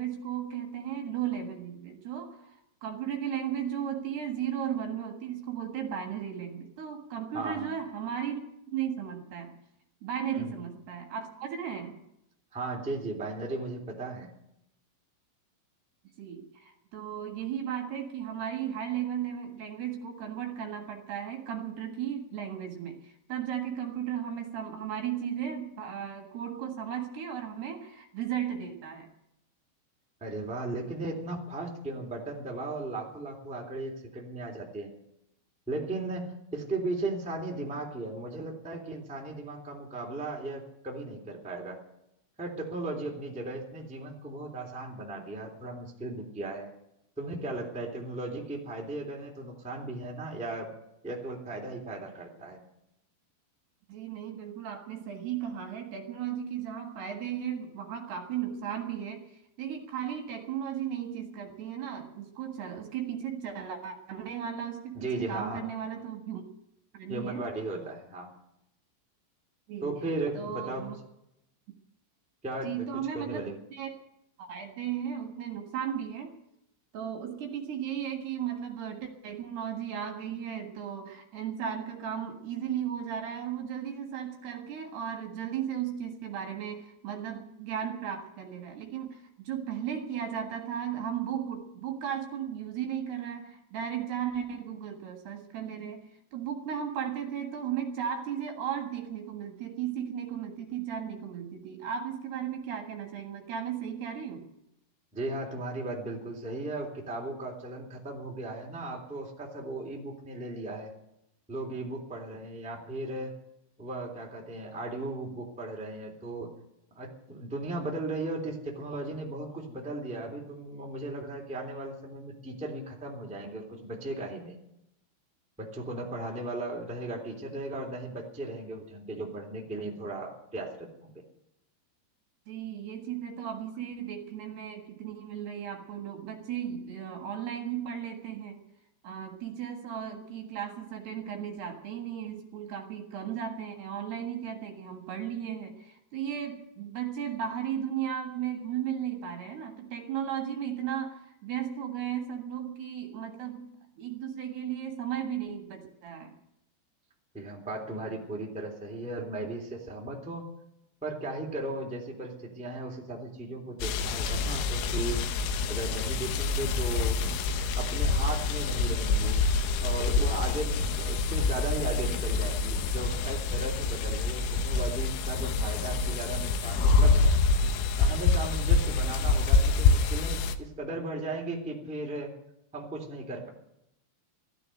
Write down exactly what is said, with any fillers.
Language को कहते हैं लो लेवल लैंग्वेज। जो कंप्यूटर की लैंग्वेज जो होती है जीरो और वन में होती है, इसको बोलते हैं बाइनरी लैंग्वेज। तो कंप्यूटर जो हाँ है हमारी नहीं समझता है, बाइनरी हम्म, समझता है। आप समझ रहे हैं? हाँ जी जी, बाइनरी मुझे पता है। जी। तो यही बात है कि हमारी हाई लेवल लैंग्वेज को कन्वर्ट करना पड़ता है कंप्यूटर की लैंग्वेज में, तब जाके कंप्यूटर हमें सम, हमारी चीजें कोड को समझ के और हमें रिजल्ट देता है। अरे वाह, लेकिन ये इतना फास्ट क्यों? बटन दबाओ और लाखों लाखों आंकड़े एक सेकंड में आ जाते हैं। लेकिन इसके पीछे इंसानी दिमाग ही है। मुझे लगता है कि इंसानी दिमाग का मुकाबला यह कभी नहीं कर पाएगा। खैर, टेक्नोलॉजी अपनी जगह, इसने जीवन को बहुत आसान बना दिया, थोड़ा मुश्किल भी किया है। तुम्हें क्या लगता है, टेक्नोलॉजी के फायदे अगर हैं तो नुकसान भी है ना, या यह केवल फायदा ही फायदा करता है? जी नहीं, बिल्कुल आपने सही कहा है। टेक्नोलॉजी के जहाँ फायदे हैं वहाँ काफी नुकसान भी है। देखिए, खाली टेक्नोलॉजी नहीं चीज करती है ना, उसको चल उसके पीछे चलाने वाला, उसके जी पीछे जी हाँ, काम करने वाला तो ह्यूमन ही ह्यूमन है। बॉडी होता है हाँ। जी। तो फिर तो बताओ मुझे, क्या जी, तो कुछ हमें कहने मतलब वाले हो? जितने फायदे हैं उतने नुकसान भी है। तो उसके पीछे यही है कि मतलब टेक्नोलॉजी आ गई है तो इंसान का काम इजीली हो जा रहा है, और वो जल्दी से सर्च करके और जल्दी से उस चीज के बारे में मतलब ज्ञान प्राप्त कर ले रहा है। लेकिन जो पहले किया जाता था, हम बुक बुक का आजकल यूज ही नहीं कर रहा है, डायरेक्ट जा रहे हैं गूगल पर सर्च कर ले रहे हैं। तो बुक में हम पढ़ते थे तो हमें चार चीजें और देखने को मिलती थी, सीखने को मिलती थी, जानने को मिलती थी। आप इसके बारे में क्या कहना चाहेंगे? क्या मैं सही कह रही हूँ? जी हाँ, तुम्हारी बात बिल्कुल सही है। और किताबों का चलन खत्म हो गया है ना, अब तो उसका सब वो ई बुक ने ले लिया है। लोग ई बुक पढ़ रहे हैं, या फिर वह क्या कहते हैं, ऑडियो बुक पढ़ रहे हैं। तो अ- दुनिया बदल रही है, और इस टेक्नोलॉजी ने बहुत कुछ बदल दिया। अभी तुम, मुझे लग रहा है कि आने वाले समय में टीचर भी खत्म हो जाएंगे और कुछ बचेगा ही नहीं। बच्चों को न पढ़ाने वाला रहेगा, टीचर रहेगा, और न ही बच्चे रहेंगे उस ढंग के जो पढ़ने के लिए थोड़ा प्रयासरत होंगे। जी, ये चीजें तो अभी से देखने में कितनी ही मिल रही है आपको। लोग बच्चे ऑनलाइन ही पढ़ लेते हैं, टीचर्स और की क्लासेस अटेंड करने जाते ही नहीं है, स्कूल काफी कम जाते हैं, ऑनलाइन ही कहते हैं कि हम पढ़ लिए हैं। तो ये बच्चे बाहरी दुनिया में घुल मिल नहीं पा रहे हैं ना, तो टेक्नोलॉजी में इतना व्यस्त हो गए हैं सब लोग कि मतलब एक दूसरे के लिए समय भी नहीं बचता है। यह बात तुम्हारी पूरी तरह सही है, और मैं भी इससे सहमत हूँ। पर क्या ही करो, जैसी परिस्थितियां हैं उस हिसाब से चीजों को देखना होगा ना, क्योंकि अगर नहीं देखेंगे तो अपने हाथ में नहीं रहेंगे, और वो आगे कुछ ज्यादा ही आगे निकल जाएगी। जो इस तरह से बदल रही है टेक्नोलॉजी, का जो फायदा से ज्यादा नुकसान उपलब्ध है। हमें सामंजस्य बनाना होगा, नहीं तो मुश्किलें इस कदर बढ़ जाएंगी कि फिर हम कुछ नहीं कर पाएंगे।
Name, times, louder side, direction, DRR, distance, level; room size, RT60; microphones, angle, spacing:
voice 1, 0.0-8.4 8.7-9.5 10.0-12.0 16.2-29.1 53.9-59.3 59.6-66.4 66.9-67.5 69.7-70.0 70.3-71.0 72.6-73.4 73.7-73.9 74.4-76.3 76.9-104.5 132.5-138.6 139.0-153.7 154.0-156.3, right 9 dB, 65° right, 3 dB, 3.4 m, -35 dB
voice 2, 7.3-7.7 10.3-10.5 12.5-14.3 30.2-34.9 35.7-41.8 42.4-46.7 47.2-50.7 51.0-52.6 64.9-65.6 67.1-68.3 69.8-70.9 72.4-73.6 105.1-110.9 111.5-113.3 113.8-116.5 116.9-124.6 125.6-131.1 157.3-160.5 161.0-165.2 165.7-167.2 167.8-169.4 169.8-177.2 178.0-182.3 182.7-183.5, right 2 dB, ahead, -1 dB, 2.1 m, -36 dB
sound 1, 163.8-180.6, left 3 dB, 85° left, 3.6 m, -26 dB
16.0 x 13.5 x 6.7 m, 0.80 s
omnidirectional pair, 5.7 m